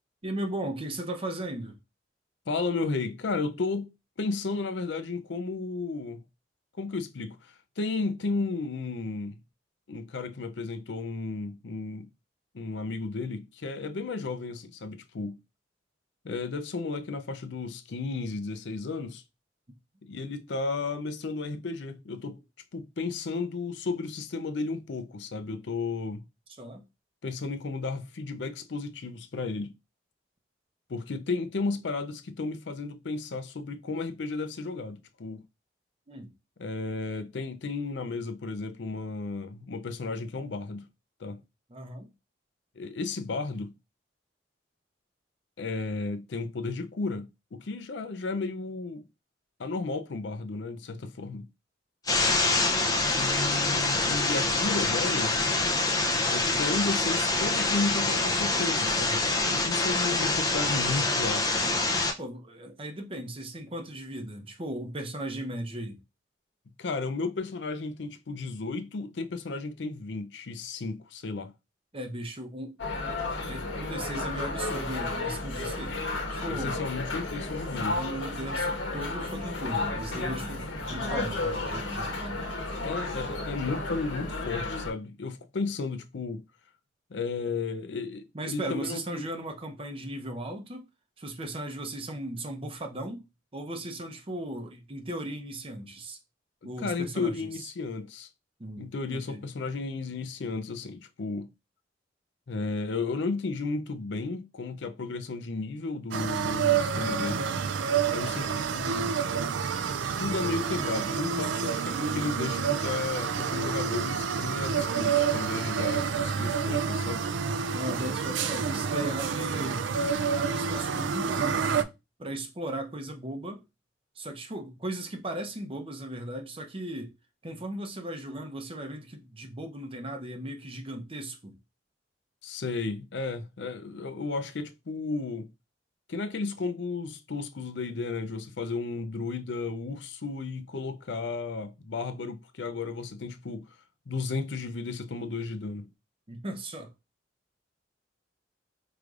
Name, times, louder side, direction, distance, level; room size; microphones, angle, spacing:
voice 1, 0.2-1.8 26.6-26.8 36.1-36.3 41.7-42.1 52.1-52.3 62.2-66.0 71.9-72.8 73.5-76.0 76.3-76.9 78.0-82.4 88.3-90.8 91.2-93.2 93.5-96.2 96.6-97.6 98.6-99.4 117.7-119.9 120.3-121.9 122.2-123.6 124.2-127.1 127.4-131.6 146.3-146.9, right 1 dB, 30° right, 0.7 m, -37 dB
voice 2, 2.5-3.9 4.2-6.2 6.8-9.4 9.9-12.1 12.5-15.4 16.2-19.2 20.0-22.4 22.7-26.2 27.2-29.7 30.9-35.4 36.6-40.9 41.2-41.4 42.8-43.8 45.6-49.0 49.6-51.5 53.2-55.4 56.3-61.6 66.8-71.5 76.5-78.0 82.8-86.4 87.1-89.2 96.6-98.3 98.8-101.5 102.5-107.5 108.1-109.2 110.2-117.3 132.4-135.5 136.1-143.6 144.1-145.9, left 3 dB, 70° left, 0.5 m, -33 dB
sound 1, 52.1-62.1, left 2 dB, 20° left, 0.5 m, -26 dB
sound 2, 72.8-84.9, left 2 dB, 90° left, 1.1 m, -33 dB
Pava calentando, 106.1-121.8, right 6 dB, 80° right, 0.4 m, -28 dB
4.7 x 3.2 x 2.5 m
head